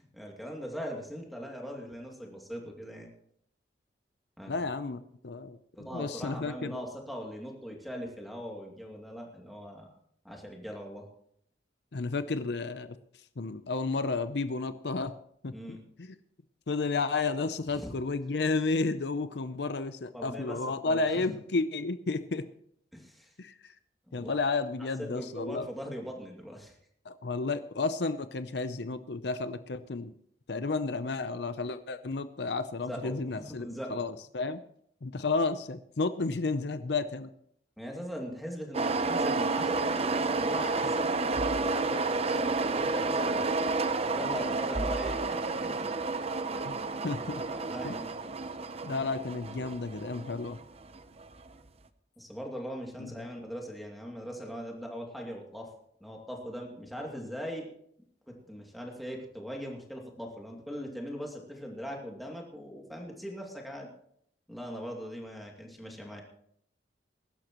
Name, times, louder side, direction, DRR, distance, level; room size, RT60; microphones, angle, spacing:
voice 1, 0.0-3.1 4.4-4.6 5.7-9.9 10.2-11.1 15.5-15.8 17.8-17.9 20.1-20.6 20.8-21.3 22.9-23.3 24.1-24.3 25.0-26.7 32.8-34.1 37.8-43.5 44.0-45.9 47.5-48.2 52.2-55.7 56.0-57.7 58.3-63.9 64.5-66.2, equal, ahead, -1 dB, 2.5 m, -40 dB
voice 2, 4.5-6.8 11.9-13.0 13.4-15.1 15.4-16.1 16.7-22.5 23.4-23.7 24.1-25.7 27.1-30.1 30.5-34.6 35.0-37.3 40.8-40.9 46.6-46.8 47.0-47.4 47.8-48.0 48.8-50.6 53.0-53.1, left 3 dB, 70° left, 11 dB, 0.6 m, -32 dB
sound 1, 38.7-51.5, right 3 dB, 35° right, 0.7 m, -30 dB
22.0 x 12.0 x 3.0 m, 0.68 s
head